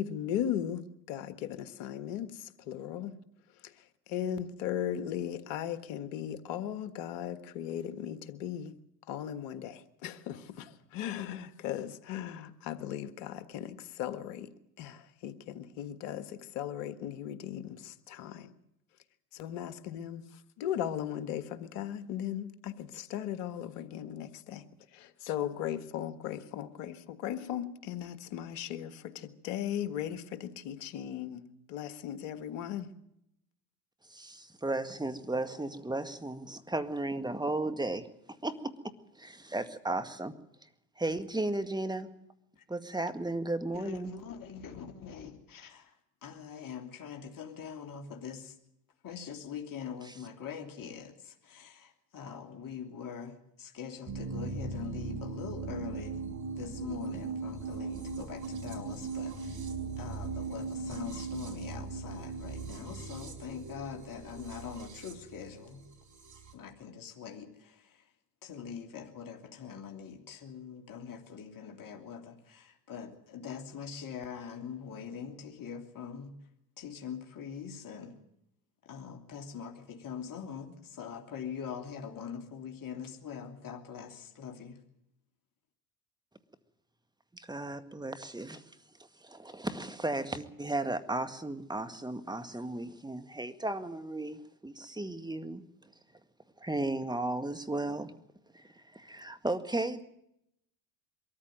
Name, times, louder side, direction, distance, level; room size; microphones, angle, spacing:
voice 1, 0.0-3.1 3.6-8.7 9.1-14.5 14.8-18.5 19.3-24.6 24.9-32.9, left 10 dB, 75° left, 1.7 m, -37 dB
voice 2, 34.0-38.1 38.4-40.3 40.6-40.7 41.0-42.1 42.7-44.2 87.3-88.8 89.2-95.9 96.6-98.1 98.5-100.0, right 2 dB, 10° right, 1.8 m, -35 dB
voice 3, 43.7-48.6 49.0-56.2 56.5-59.7 60.0-65.8 66.5-68.1 68.4-76.3 76.8-78.2 78.8-84.8, left 7 dB, 40° left, 3.0 m, -43 dB
sound 1, 54.1-66.5, right 4 dB, 35° right, 4.9 m, -39 dB
23.0 x 14.5 x 9.3 m
supercardioid pair, 80°, 48 cm